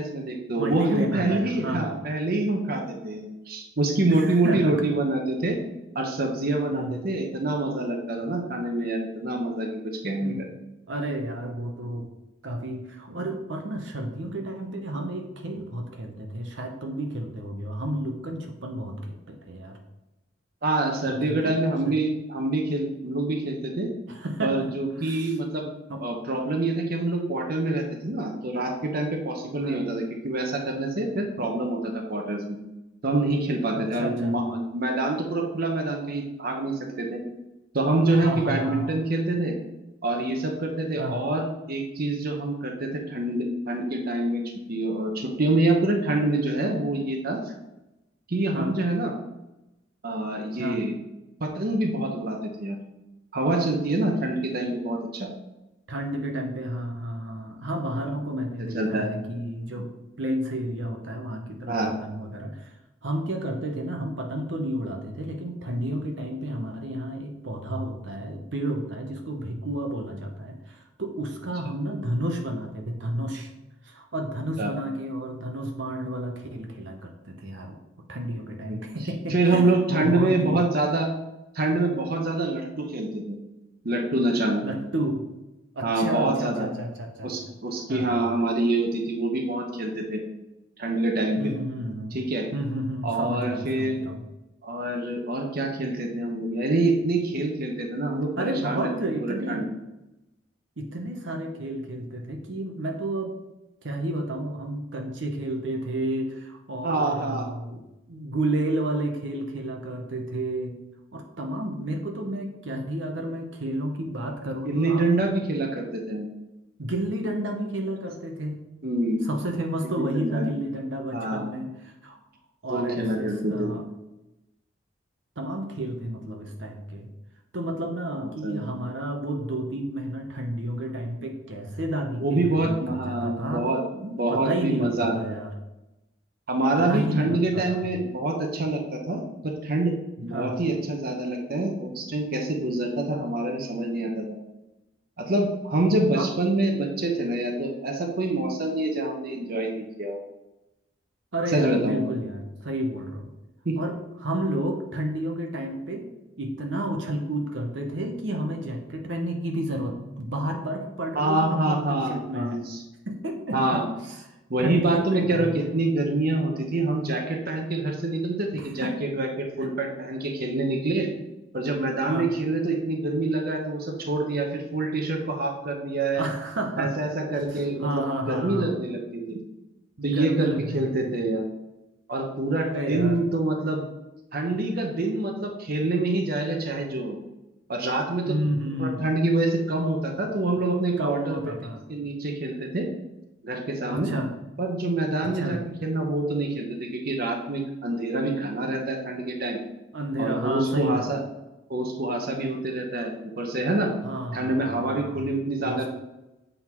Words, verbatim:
इसमें देखते हो वो हम पहले ही हाँ पहले ही हम खाते थे, उसकी मोटी मोटी रोटी बनाते थे और सब्जियां बनाते थे, इतना मजा लगता था ना खाने में यार, इतना मजा कि कुछ कहने का। अरे यार वो तो काफी। और और ना सर्दियों के टाइम पे हम एक खेल बहुत खेलते थे, शायद तुम भी खेलते होगे, हम लुक्कन छुपन बहुत खेलते थे यार। हाँ सर्दियों के टाइम में हम भी हम भी खेल हम लोग भी खेलते थे। पर जो कि मतलब अब प्रॉब्लम ये था कि हम लोग क्वार्टर में रहते थे ना, तो रात के टाइम पे पॉसिबल नहीं होता था, क्योंकि वैसा करने से फिर प्रॉब्लम होता था क्वार्टर्स में, तो हम नहीं खेल पाते थे। अच्छा और अच्छा। म- मैदान तो पूरा खुला मैदान, कहीं भाग नहीं सकते थे, तो हम जो है हाँ कि हाँ हाँ बैडमिंटन खेलते थे और ये सब करते थे। हाँ और एक चीज जो हम करते थे ठंड ठंड के टाइम में, छुट्टियों और छुट्टियों में या पूरे ठंड में जो है वो ये था कि हम हाँ जो है ना आ, हाँ। ये पतंग भी बहुत उड़ाते थे यार। हवा चलती है ना ठंड के टाइम में बहुत अच्छा ठंड के टाइम पे हाँ हाँ हाँ हाँ, बाहरों को मैंने अच्छा देखा चलता है। है कि जो प्लेन से एरिया होता है वहाँ की तरफ हाँ पतंग वगैरह। हम क्या करते थे ना, हम पतंग तो नहीं उड़ाते थे, लेकिन ठंडियों के टाइम पे हमारे यहाँ एक पौधा होता है, पेड़ होता है जिसको भेकुआ बोला जाता है। तो उसका अच्छा हम ना धनुष बनाते थे, धनुष। और धनुष अच्छा। बना के और धनुष बाण वाला खेल खेला करते थे यार वो ठंडियों के टाइम फिर पे हम लोग वो ठंड में बहुत ही। बहुत ज्यादा ठंड में बहुत ज्यादा लट्टू खेलते थे, लट्टू नचाना। लट्टू। हाँ अच्छा बहुत अच्छा अच्छा ज्यादा। अच्छा अच्छा अच्छा उस अच्छा। उसकी हाँ हाँ हमारी ये होती थी, वो भी बहुत खेलते थे ठंड के टाइम हम्म पे। हम्म हम्म ठीक है। हम्म हम्म, हम्म, समझ और रहा हूँ समझ फिर रहा हूँ। और और क्या खेलते थे हम लोग, अरे इतने खेल खेलते थे ना, हम लोग अरे परेशान बहुत रहते थे पूरे इतने, ठंड। इतने सारे खेल खेलते थे कि मैं तो अब क्या ही बताऊं। हम कंचे खेलते थे और हाँ अ, गुलेल वाले खेल खेला करते थे। और तमाम मेरे को तो, मैं क्या ही, अगर मैं खेलों की बात करूं तो गिल्ली हम डंडा भी खेला करते थे हम। गिल्ली डंडा भी खेला करते थे। हम्म सबसे फेमस तो गिल्ली वही था, डंडा। गिल्ली डंडा बचपन हाँ में। वो और खेला ऐसे करते थे। तमाम खेल थे मतलब इस टाइप के। तो मतलब ना बहुत कि सारे। हमारा वो दो तीन महीना ठंडियों के टाइम पे कैसे दादी वो के भी घर में बहुत निकल हाँ जाता था, बहुत पता बहुत ही भी नहीं मजा लगता था आता था। यार। हमारा पता भी ही नहीं ठंड के लगता टाइम था। में बहुत अच्छा लगता था। पर ठंड बहुत हाँ ही अच्छा ज्यादा लगता है, और उस टाइम कैसे गुजरता था हमारा भी समझ नहीं आता था। मतलब हम जब अब बचपन में बच्चे थे ना यार, तो ऐसा कोई मौसम नहीं है जहाँ हमने एंजॉय नहीं किया हो। अरे सच यार बताऊं तो। बिल्कुल यार सही बोल रहे हो। और हम लोग ठंडियों के टाइम पे इतना उछल कूद करते थे कि हमें जैकेट पहनने की भी जरूरत, बाहर बर्फ पड़ रही है हाँ हम हाँ लोग टी हाँ शर्ट में हाँ हैं हाँ। वही बात ठंडियों तो मैं के कह रहा हूँ टाइम कि पे। इतनी गर्मियां होती थी, हम जैकेट पहन के घर से निकलते थे कि जैकेट वैकेट फुल पैंट पहन के खेलने निकले। और जब मैदान में हाँ खेल रहे तो इतनी गर्मी लगा है तो वो सब छोड़ दिया, फिर फुल टी शर्ट को हाफ कर दिया है, हाँ ऐसा ऐसा करके मतलब हाँ हाँ गर्मी हाँ। लगने लगती थी। तो ये गर्मी करके लगने खेलते लगती थे थी। यार। और पूरा अरे यार। दिन तो मतलब ठंडी का दिन मतलब खेलने में ही जाएगा चाहे जो हो। और रात में तो हम्म थोड़ा हम्म। ठंड की वजह से कम होता था, तो हम लोग अपने कम क्वार्टर होता था। बिल्डिंग्स के नीचे खेलते थे घर के सामने। अच्छा पर जो मैदान में अच्छा। जाके खेलना वो तो नहीं खेलते थे, क्योंकि रात में अंधेरा भी घना रहता है ठंड के टाइम। और अंधेरा हाँ ओस सही बात। कुहासा ओस कुहासा भी होते रहता है ऊपर से, है ना। हाँ ठंड हाँ में हाँ हवा भी हाँ खुली हाँ। उतनी ज्यादा बहुत।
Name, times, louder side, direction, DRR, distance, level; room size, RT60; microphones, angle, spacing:
voice 1, 0.0-5.6 5.9-10.5 20.6-23.9 24.4-25.7 26.0-32.6 33.0-37.2 37.7-39.5 40.0-44.4 44.7-47.4 48.3-49.1 50.0-50.9 51.4-52.8 53.3-55.3 58.6-59.1 59.8-59.9 61.7-61.9 74.6-74.7 78.7-78.8 79.3-81.1 81.5-83.4 83.8-84.6 85.8-86.7 87.2-90.2 90.8-91.5 92.1-92.5 93.0-94.0 94.6-98.9 99.2-99.6 106.8-107.5 114.6-116.3 118.8-119.2 119.8-120.5 121.1-121.5 122.7-123.7 128.1-128.6 132.2-135.3 136.5-144.3 145.2-150.2 151.5-152.0 153.6-153.8 161.1-162.8 163.5-163.9 164.5-171.1 171.5-176.3 176.8-179.4 180.0-181.5 182.1-183.9 184.3-187.2 187.7-188.4 188.8-191.4 191.9-192.9 193.4-194.1 194.6-199.6 200.2-201.2 201.7-203.9 204.3-205.9, right 2 dB, 50° right, 2 dB, 1.0 m, -26 dB
voice 2, 0.6-1.9 4.1-4.7 6.7-7.0 10.2-10.5 10.9-12.1 12.4-19.8 21.1-21.5 21.8-21.9 24.1-24.7 25.0-25.3 25.9-26.0 29.6-29.8 33.9-34.4 37.9-39.0 41.0-41.2 48.5-48.8 50.6-50.8 55.9-59.9 60.2-61.7 62.0-62.7 63.0-73.5 73.8-77.8 78.1-80.6 84.6-85.2 85.7-87.3 87.9-88.2 91.4-92.2 92.5-94.2 98.4-99.7 100.8-103.3 103.8-107.8 108.1-110.8 111.1-115.1 116.8-118.6 119.2-122.2 122.6-123.8 125.4-127.1 127.5-133.6 134.3-135.5 136.7-137.8 140.3-140.6 146.1-146.3 151.3-153.3 153.8-156.1 156.4-162.6 163.1-163.8 164.1-164.2 164.6-165.7 168.6-169.0 169.6-169.7 172.1-172.3 176.1-176.9 177.3-178.8 180.0-180.9 181.2-181.3 182.7-183.2 188.3-189.0 191.0-191.8 193.9-194.3 195.2-195.6 199.9-201.1 204.0-205.2 205.6-205.9, right 1 dB, 75° right, 3 dB, 0.9 m, -31 dB
7.9 x 3.9 x 4.5 m, 0.94 s
head